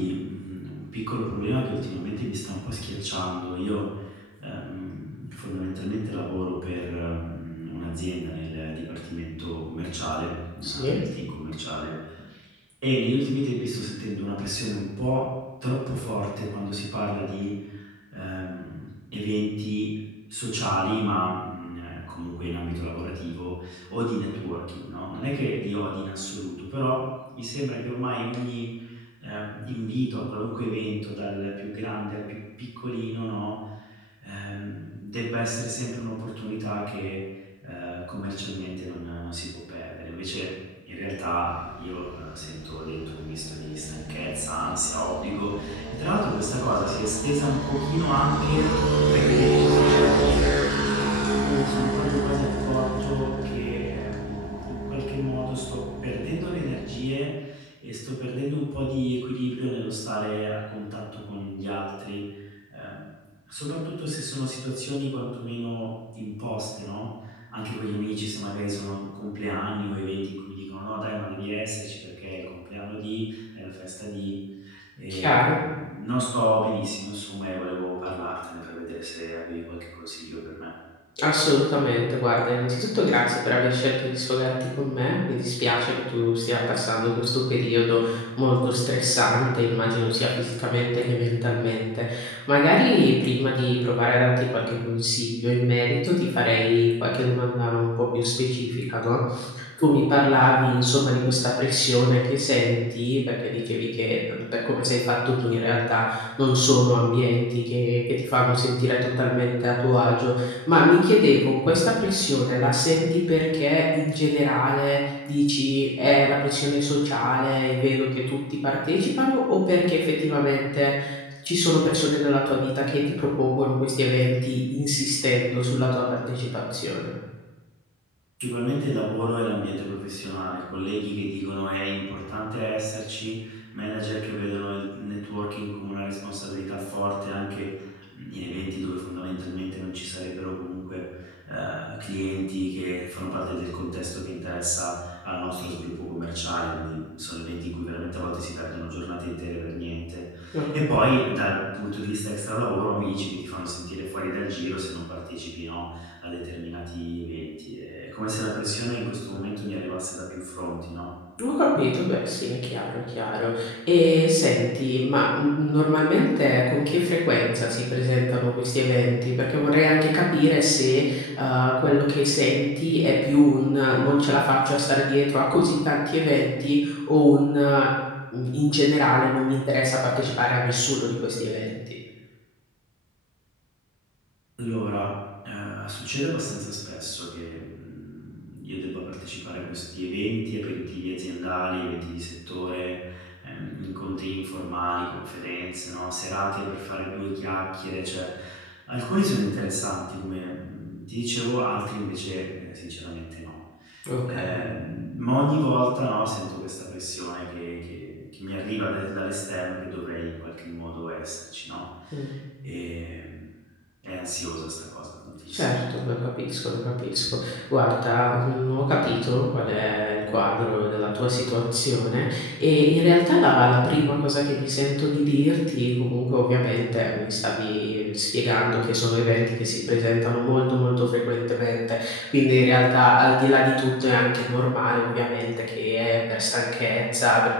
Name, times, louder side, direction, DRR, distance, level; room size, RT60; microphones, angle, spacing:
voice 1, 0.0-12.5 12.8-15.3 15.6-19.9 20.3-32.4 32.8-37.2 37.6-48.7 49.1-63.1 63.4-65.9 66.1-74.4 74.6-80.7 128.4-161.1 184.6-185.1 185.4-203.5 203.8-213.5 214.0-215.7, equal, 60° right, -9 dB, 1.4 m, -30 dB
voice 2, 10.6-11.0 51.4-51.7 75.1-75.6 81.2-127.1 150.5-150.7 161.4-177.9 178.3-181.7 204.1-204.6 212.1-212.4 215.5-237.4, left 1 dB, 20° left, -4 dB, 0.4 m, -22 dB
sound 1, 41.5-57.0, right 2 dB, 35° right, 0.5 m, -26 dB
3.3 x 2.2 x 2.7 m, 1.1 s
head